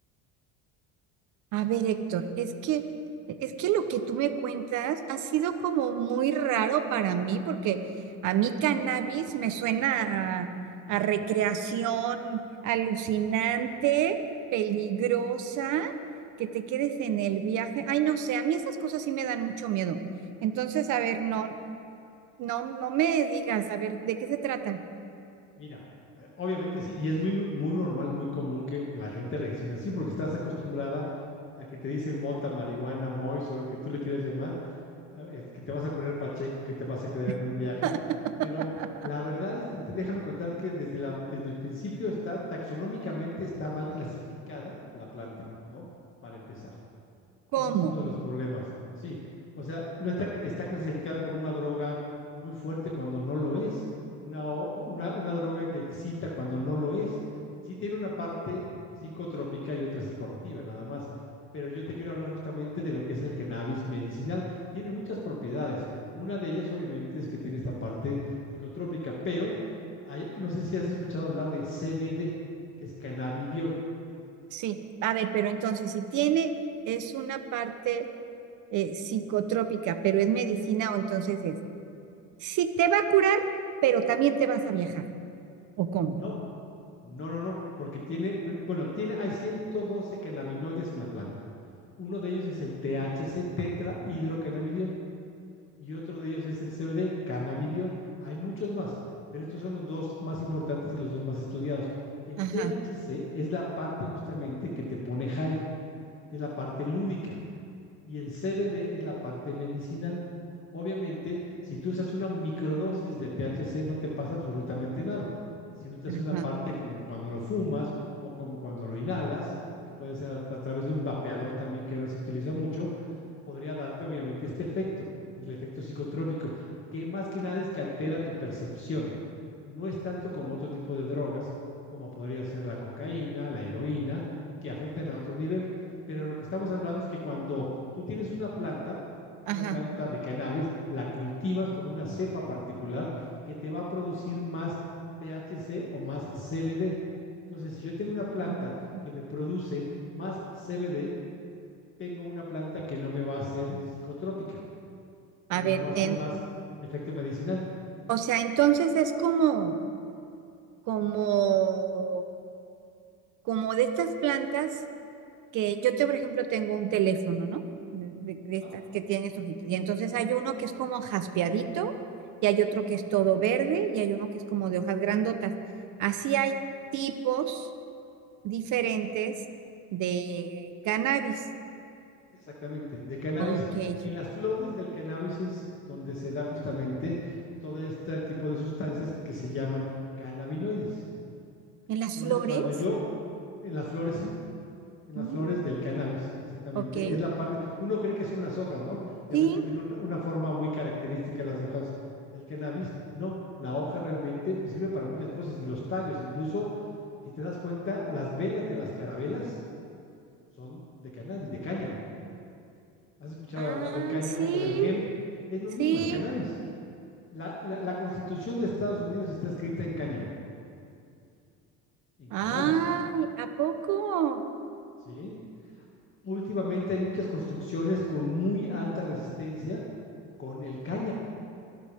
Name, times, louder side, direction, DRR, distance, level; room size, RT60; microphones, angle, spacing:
voice 1, 1.5-2.8 3.3-7.8 8.2-10.5 10.9-14.2 14.5-15.9 16.4-20.0 20.4-21.6 22.4-24.8 37.8-38.0 38.6-38.9 47.5-47.9 74.5-76.5 76.9-78.1 78.7-81.6 82.4-83.4 83.8-85.0 85.8-86.2 102.4-102.7 116.1-116.5 139.5-139.8 148.5-148.6 155.5-156.2 158.1-159.8 160.9-162.3 163.4-164.8 165.5-167.6 167.9-171.9 172.4-175.5 176.0-176.5 176.9-177.7 178.4-179.3 179.9-181.4 183.4-184.0 191.9-192.8 195.1-195.5 196.7-197.2 199.3-199.6 213.6-215.1 215.8-216.2 222.3-224.4, right 9 dB, 60° right, 8 dB, 1.2 m, -28 dB
voice 2, 26.2-31.0 31.6-34.5 35.1-37.9 38.4-38.7 39.0-44.2 44.5-45.3 45.7-45.9 46.2-46.7 47.6-48.6 49.0-49.2 49.6-52.0 52.4-53.8 54.2-57.2 57.6-58.7 59.0-61.1 61.5-65.8 66.1-69.5 70.0-72.3 72.8-73.7 86.1-86.3 87.0-91.3 92.0-94.9 95.8-97.9 98.2-99.0 99.3-101.9 102.3-105.6 106.3-107.4 108.1-110.2 110.7-115.3 115.8-117.9 118.2-119.5 119.9-122.9 123.5-125.1 125.4-126.6 126.9-129.1 129.7-131.5 131.9-134.2 134.6-135.7 136.1-137.7 137.9-139.0 139.5-143.1 143.4-144.7 145.2-146.9 147.5-148.7 149.0-149.8 150.1-151.1 152.0-154.6 155.5-156.3 156.9-157.6 168.6-168.7 182.5-183.6 184.0-187.4 187.6-189.9 190.2-191.0 192.2-193.0 193.6-194.4 195.1-199.0 199.3-201.9 202.3-206.7 207.4-209.6 210.6-212.0 213.2-215.0 215.5-216.5 217.3-220.3 222.2-222.7 225.1-225.4 226.2-229.8 230.4-231.1, left 2 dB, 35° left, -3 dB, 2.4 m, -33 dB
23.5 x 12.5 x 3.7 m, 2.5 s
supercardioid pair, 95°, 35 cm